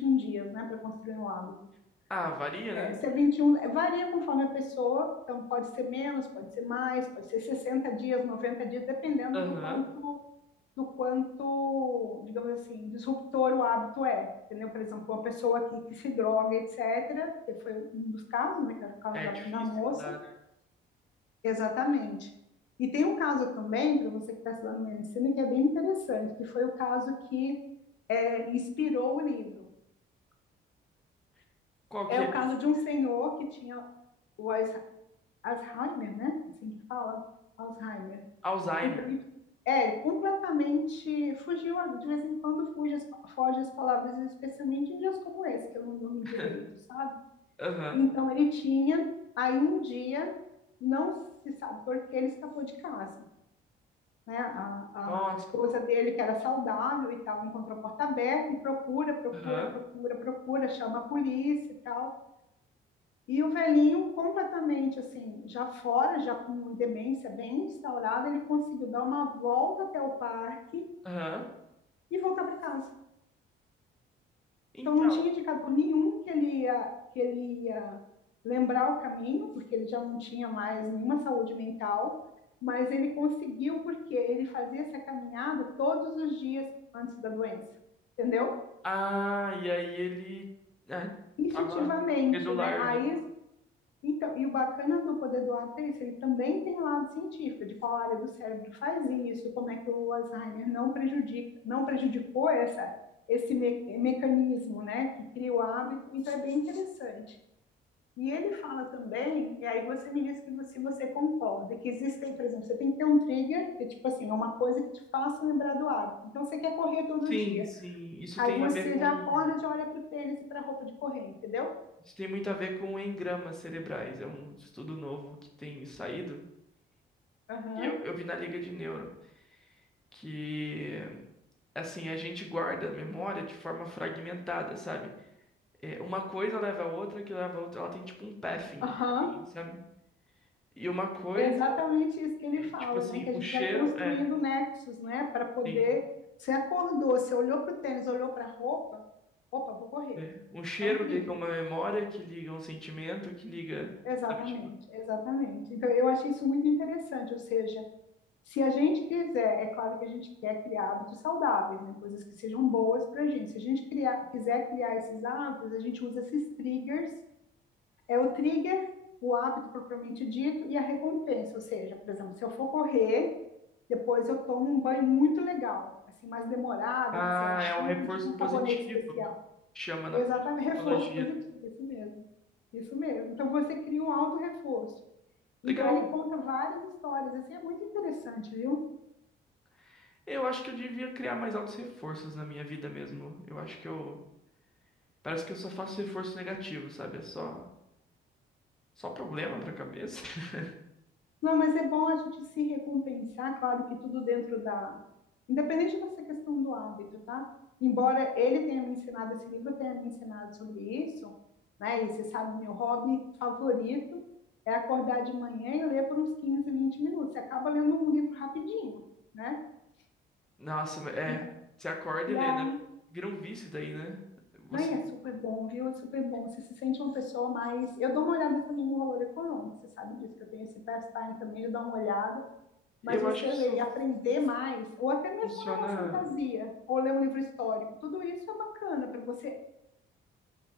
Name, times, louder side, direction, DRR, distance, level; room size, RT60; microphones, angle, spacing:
voice 1, 0.0-1.5 2.7-10.2 10.8-17.3 17.7-20.0 21.4-22.3 22.8-27.6 28.1-29.7 32.1-33.3 33.6-33.8 34.4-34.8 35.4-36.4 36.6-37.2 37.6-38.2 38.8-39.2 39.7-46.6 46.9-47.2 47.9-49.1 49.4-50.3 50.8-51.1 51.6-53.1 54.3-59.6 59.9-61.6 61.9-62.1 63.3-70.8 72.1-72.8 74.8-76.9 77.2-78.0 78.4-82.1 82.6-86.6 86.9-87.6 88.2-88.5 91.4-93.2 94.0-102.9 103.3-105.1 105.4-107.4 108.2-114.8 115.1-117.6 118.4-121.7 127.5-127.9 138.8-139.3 141.3-146.0 146.4-149.0 149.5-150.2 150.8-151.2 154.0-157.8 158.5-167.1 168.1-168.8 169.2-173.3 173.9-175.9 176.2-178.8 179.1-179.3 180.1-181.3 181.8-182.2 182.7-184.9 185.6-188.8 201.4-202.2 202.6-205.0 205.5-206.1 206.5-207.4 207.8-211.3 211.8-214.2 214.7-219.0 219.3-219.6 221.3-221.4 222.3-222.8 224.7-226.5 226.8-229.7 230.0-232.4 233.0-239.6, left 5 dB, 65° left, 5 dB, 0.4 m, -31 dB
voice 2, 2.1-3.0 9.3-9.8 19.1-19.7 20.0-20.2 31.9-32.3 38.4-39.1 46.2-46.5 47.6-48.0 55.1-55.4 59.3-59.7 71.0-71.5 74.7-75.2 88.8-90.5 90.9-91.1 91.5-92.0 92.3-93.1 117.3-119.3 122.2-126.4 127.8-129.1 130.1-131.2 131.8-135.1 135.8-139.0 139.5-139.8 140.8-141.7 142.5-144.2 145.7-145.8 150.2-153.9 154.6-154.7 177.1-179.3 179.7-180.2 180.8-181.3 185.6-186.1 189.8-194.2 195.2-197.7 199.0-200.7 220.6-221.5 221.8-222.6 223.1-224.2 224.6-224.9 233.1-233.8 235.5-236.2, left 1 dB, 5° left, 1 dB, 0.4 m, -36 dB
2.7 x 2.2 x 2.3 m, 0.82 s
cardioid pair, 90°, 20 cm